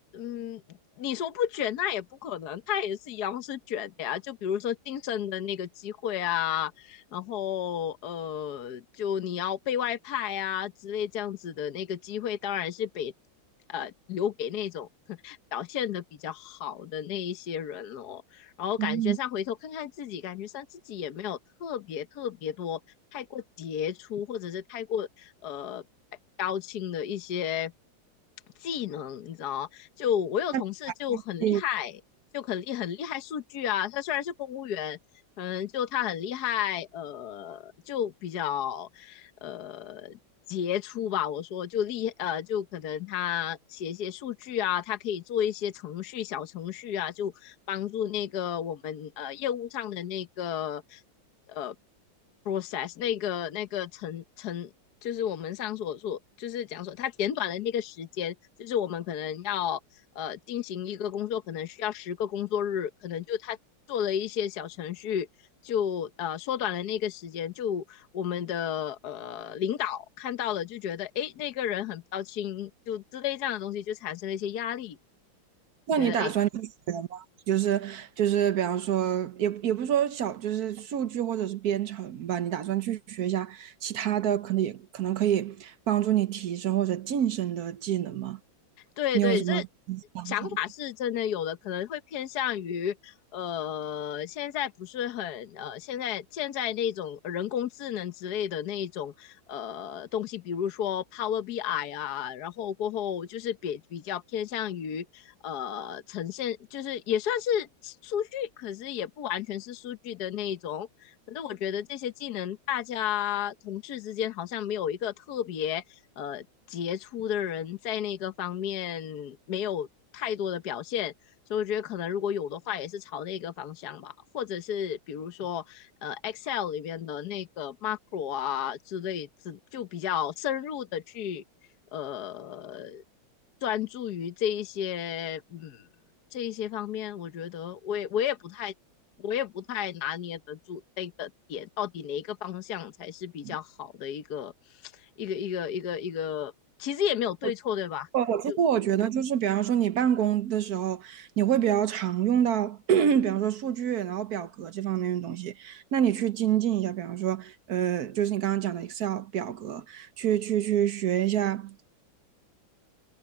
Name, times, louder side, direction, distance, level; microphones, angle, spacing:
voice 1, 0.1-0.6 1.0-13.1 13.7-22.8 23.1-25.8 26.4-27.7 28.6-31.9 32.3-35.0 35.4-40.2 40.5-51.0 51.5-51.7 52.4-54.7 55.0-59.8 60.1-63.6 63.9-65.3 65.6-75.0 76.0-76.3 89.0-89.6 90.2-119.9 120.1-121.1 121.5-131.4 131.9-133.0 133.6-135.8 136.3-138.7 139.2-144.5 144.8-146.5 146.8-148.1 148.5-148.6, left 9 dB, 60° left, 1.3 m, -32 dB
voice 2, 18.8-19.2 30.5-30.6 31.1-31.6 75.9-88.4 89.1-89.6 89.9-90.5 143.4-143.6 148.1-161.9, right 10 dB, 55° right, 1.2 m, -27 dB
omnidirectional pair, 2.2 m